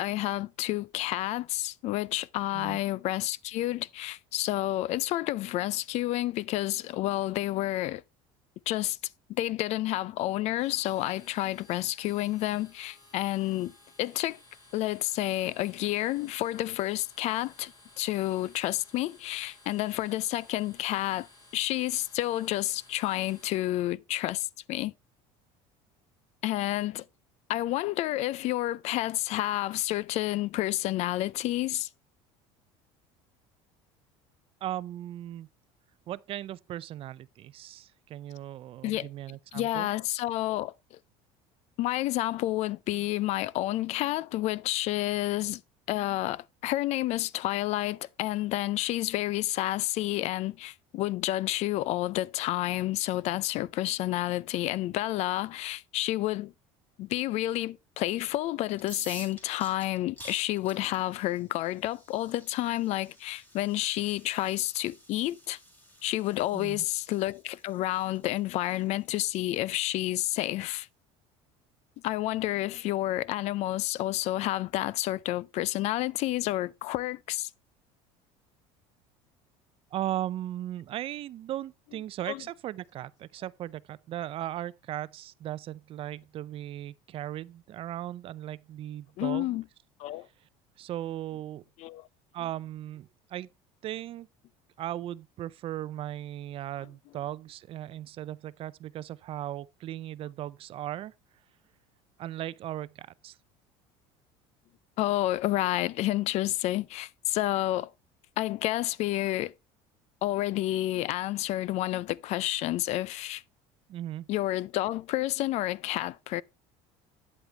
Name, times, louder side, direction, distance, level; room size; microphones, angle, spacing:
voice 1, 0.0-8.0 8.7-9.0 9.3-13.7 14.0-14.4 14.7-21.3 21.5-24.9 26.4-27.0 27.5-31.9 38.8-39.1 39.5-40.7 41.8-45.6 45.9-56.5 57.0-65.6 66.0-70.9 72.0-77.5 82.3-82.4 89.2-89.6 90.0-90.3 91.8-92.1 105.0-107.9 108.4-109.5 110.2-113.4 114.3-116.4, left 16 dB, 55° left, 0.4 m, -30 dB
sound 1, 10.6-23.5, left 2 dB, 30° left, 4.9 m, -57 dB
voice 2, 34.6-35.5 36.1-39.9 66.5-66.8 79.9-89.6 90.8-91.6 92.3-93.5 93.8-94.3 94.8-101.1 102.2-103.4 113.9-114.3, right 13 dB, 45° right, 0.5 m, -37 dB
sound 2, 58.7-70.5, equal, 15° left, 3.8 m, -51 dB
9.5 x 7.9 x 3.3 m
cardioid pair, 120°, 14 cm